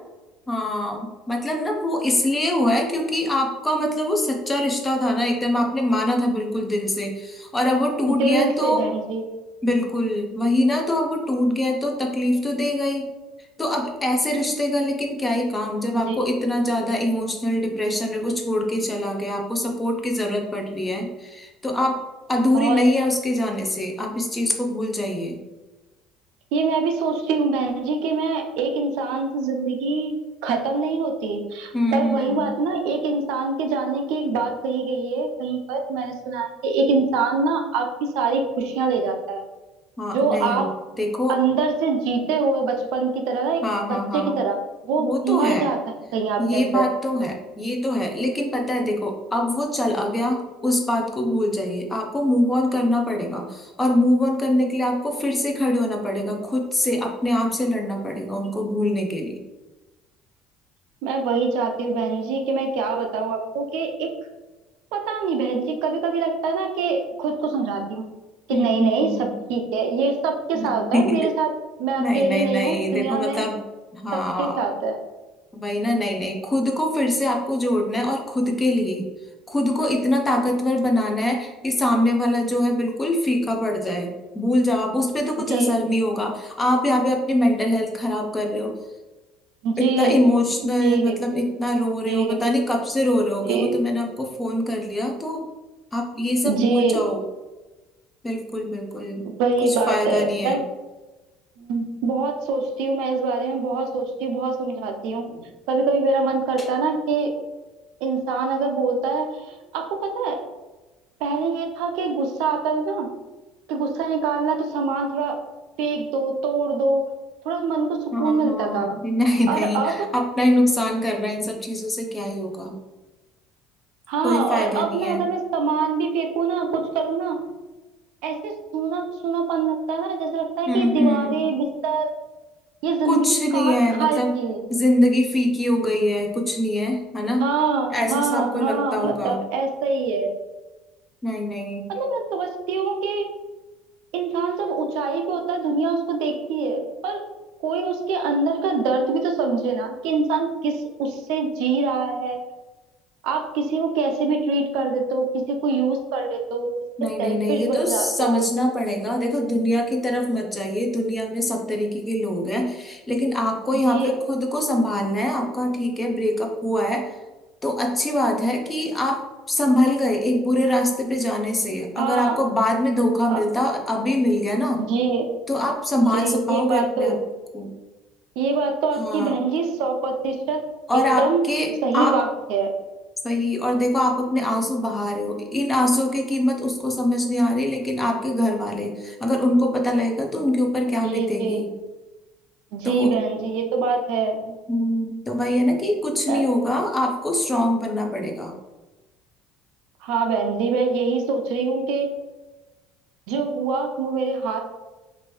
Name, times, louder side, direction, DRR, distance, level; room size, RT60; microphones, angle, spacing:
voice 1, 0.5-8.8 9.6-13.1 13.6-22.0 22.3-25.4 31.7-32.5 40.0-40.7 41.0-41.4 43.6-44.4 45.0-45.7 46.4-59.4 68.5-69.3 70.5-71.2 72.0-73.6 73.9-74.6 75.5-79.1 79.5-88.8 89.8-95.5 95.9-97.2 98.2-99.3 99.6-100.6 106.6-106.7 118.1-122.8 124.2-125.2 130.7-131.5 133.0-134.4 134.7-137.5 137.9-139.4 141.2-141.9 157.0-167.1 167.6-169.2 169.5-174.8 175.5-177.2 177.5-177.7 179.0-179.3 180.9-182.1 183.2-191.7 192.8-193.1 194.7-198.5, left 1 dB, 15° left, 2 dB, 0.5 m, -23 dB
voice 2, 8.2-9.2 15.9-16.3 22.5-22.8 26.5-30.1 30.4-37.9 38.2-39.4 40.1-40.7 41.3-43.6 43.9-44.6 44.8-45.8 46.1-46.8 61.0-64.1 64.9-68.1 68.5-71.5 71.8-73.5 74.1-75.0 85.5-85.7 89.6-90.2 90.8-91.1 92.1-92.4 93.4-93.7 96.4-97.1 99.2-100.6 101.6-107.3 108.0-110.4 111.2-113.1 113.7-115.3 115.8-117.1 117.4-119.0 119.5-119.9 124.1-127.4 128.2-132.1 132.8-133.3 133.5-134.6 137.4-140.3 141.9-143.2 144.1-147.2 147.6-152.4 153.2-156.7 157.2-158.4 163.9-164.2 172.0-172.4 173.3-173.4 174.9-175.3 176.1-177.1 178.4-180.6 180.9-181.4 181.8-182.7 191.0-191.6 192.7-194.6 196.3-196.4 200.0-202.1 203.3-204.6, right 4 dB, 75° right, 4 dB, 0.4 m, -24 dB
2.9 x 2.6 x 3.0 m, 1.2 s
cardioid pair, 145°, 0 cm